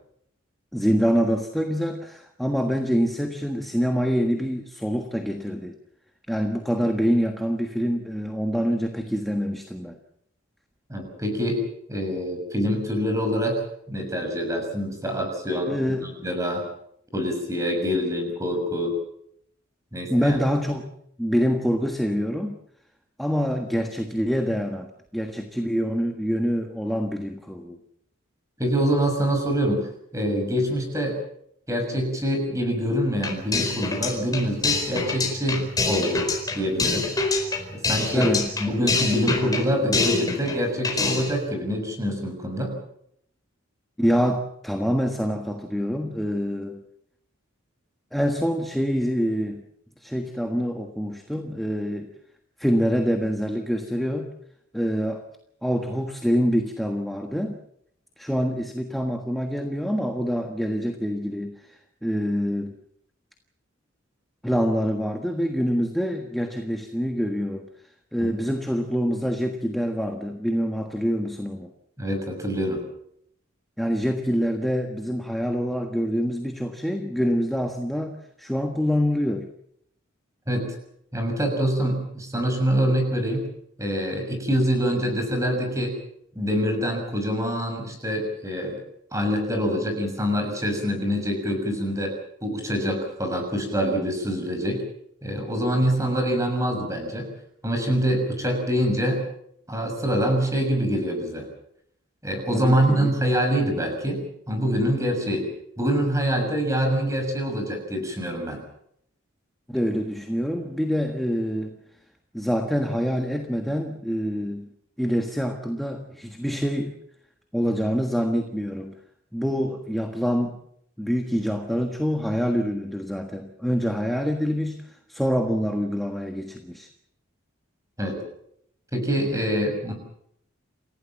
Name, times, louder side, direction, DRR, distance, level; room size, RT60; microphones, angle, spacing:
voice 1, 0.7-5.7 6.3-10.0 15.7-16.2 20.1-20.9 21.2-22.6 23.2-27.8 38.1-38.5 44.0-46.8 48.1-49.6 50.0-52.1 52.6-54.3 54.7-55.2 55.6-57.6 58.2-62.7 64.4-67.7 68.1-71.7 73.8-78.1 78.4-79.5 102.5-103.1 109.7-111.7 112.3-114.7 115.0-117.0 117.5-118.9 119.3-120.6 121.0-126.9, equal, ahead, 4 dB, 1.5 m, -26 dB
voice 2, 10.9-13.6 13.9-16.7 17.1-19.0 19.9-20.4 28.6-31.2 31.7-36.3 36.5-37.1 37.7-38.3 38.6-42.8 68.2-68.3 72.0-72.8 80.5-80.7 81.1-83.4 83.8-85.9 86.3-88.8 89.1-92.2 92.4-94.8 95.2-97.3 97.6-99.2 99.7-101.5 102.2-105.5 105.8-108.6 128.0-128.2 128.9-129.9, equal, 15° right, 4 dB, 6.5 m, -25 dB
sound 1, 33.2-40.6 40.8-41.4, left 3 dB, 20° left, 4.5 m, -26 dB
28.5 x 16.0 x 7.5 m, 0.72 s
head